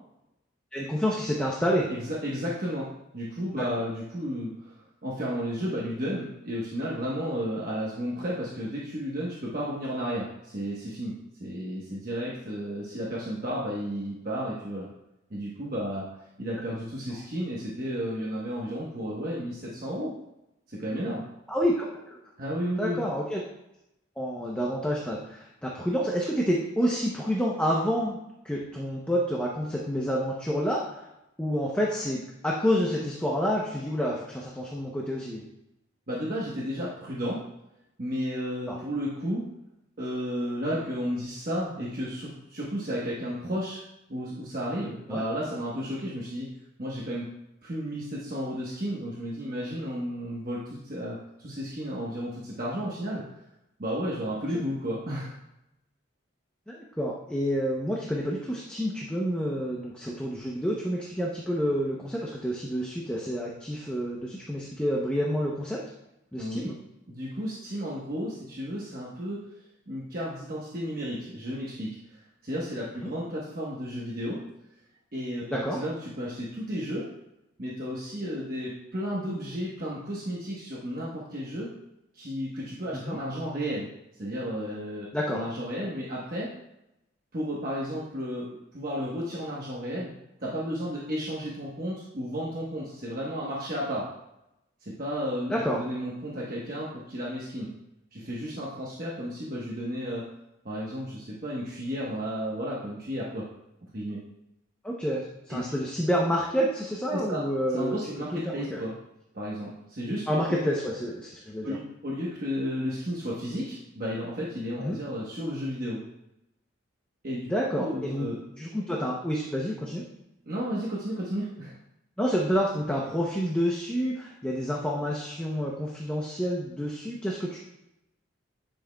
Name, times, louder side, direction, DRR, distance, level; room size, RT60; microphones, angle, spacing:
voice 1, 0.7-1.9 21.5-22.2 22.8-23.4 24.2-28.2 28.4-31.1 31.4-35.4 38.7-38.8 45.1-45.2 54.5-54.6 56.7-65.8 66.3-66.7 73.0-73.1 75.5-75.8 82.9-83.2 85.1-85.4 95.5-95.8 104.8-108.0 108.5-108.8 110.3-111.8 114.8-115.0 117.5-120.0 122.2-127.6, equal, 5° left, -3 dB, 0.7 m, -29 dB
voice 2, 1.9-14.9 15.3-16.1 16.4-20.1 20.7-21.2 22.4-23.0 36.1-37.4 38.0-39.4 40.0-43.8 44.1-46.5 46.8-47.3 47.6-53.2 53.8-55.4 66.3-66.7 67.1-69.4 69.9-74.5 75.1-77.1 77.6-81.7 82.1-83.9 84.2-86.5 87.3-90.1 90.4-94.1 94.8-97.7 98.1-100.3 100.6-103.4 103.9-104.2 105.5-105.6 107.1-107.4 107.7-108.9 109.3-110.2 110.6-110.7 111.6-116.0 117.2-117.5 117.8-118.4 120.4-121.7, equal, 45° right, -5 dB, 1.1 m, -33 dB
10.5 x 6.1 x 2.3 m, 0.88 s
head